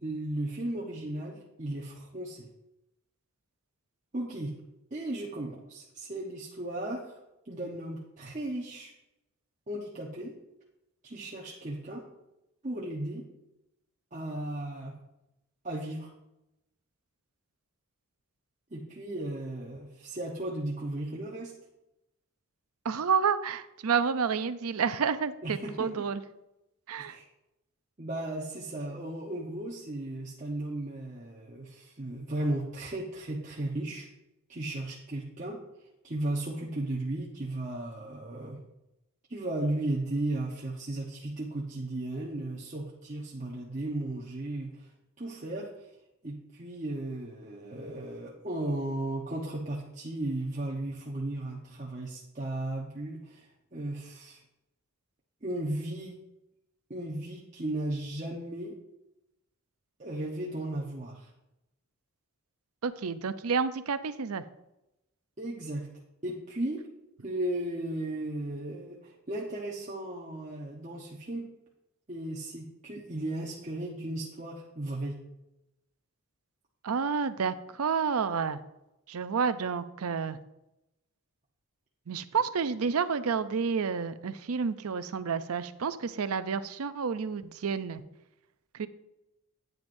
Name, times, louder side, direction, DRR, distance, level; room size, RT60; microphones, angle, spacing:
voice 1, 0.0-2.5 4.1-4.5 4.9-7.1 7.4-8.9 9.7-10.3 11.0-12.0 12.6-13.3 14.1-14.9 15.6-16.1 18.7-21.5 25.4-25.9 27.0-27.2 28.0-34.1 34.5-35.6 36.0-38.6 39.3-44.9 45.2-45.9 46.2-53.5 53.7-54.4 55.4-56.2 56.9-58.7 60.0-61.3 65.4-65.9 66.2-66.9 67.2-71.4 72.1-75.2, right 1 dB, 35° right, -3 dB, 1.0 m, -35 dB
voice 2, 22.8-26.2 26.9-27.2 62.8-64.4 76.8-78.6 79.1-80.4 82.1-88.0 88.7-88.9, right 6 dB, 80° right, 12 dB, 0.5 m, -30 dB
10.5 x 9.3 x 2.6 m, 0.90 s
head